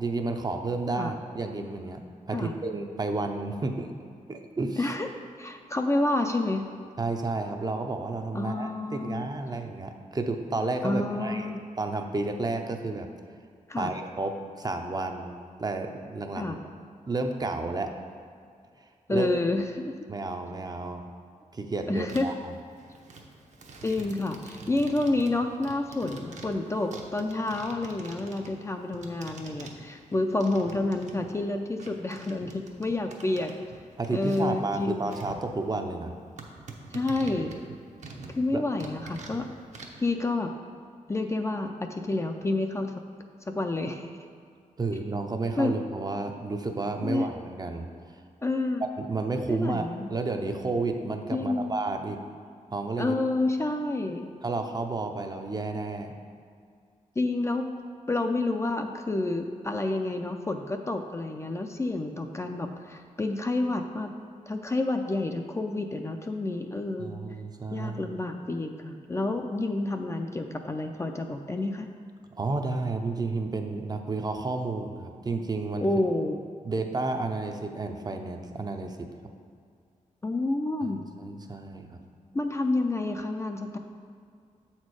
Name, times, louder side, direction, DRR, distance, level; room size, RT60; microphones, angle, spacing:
voice 1, 0.0-2.0 2.3-3.9 4.3-4.9 7.0-11.5 11.7-13.1 13.8-16.6 17.1-17.9 19.1-19.3 20.1-21.0 21.5-22.6 34.0-36.1 38.5-38.6 44.8-47.9 49.0-52.2 52.7-53.2 54.4-56.1 67.0-68.0 72.3-75.9 76.6-79.1 80.8-82.0, right 3 dB, 30° right, 5 dB, 0.5 m, -31 dB
voice 2, 4.8-5.1 5.4-6.7 8.3-9.2 10.8-11.6 13.7-13.9 16.4-16.6 19.1-19.9 21.9-22.3 23.8-33.5 34.1-35.3 36.9-37.5 38.3-39.4 40.0-40.5 41.1-42.9 43.5-44.1 45.6-45.7 47.0-47.3 48.4-48.8 49.5-50.1 51.3-51.7 53.0-54.3 57.2-57.7 58.1-64.1 64.5-67.2 67.7-71.9 75.8-76.4 80.2-81.1 82.3-83.8, left 2 dB, 20° left, 4 dB, 0.4 m, -29 dB
sound 1, 22.1-22.5 22.8-31.5 31.8-35.4 35.8-35.9 36.4-38.5 38.8-40.0, right 3 dB, 60° right, 0.8 m, -45 dB
7.2 x 4.3 x 4.7 m, 2.2 s
wide cardioid pair, 105°, 14 cm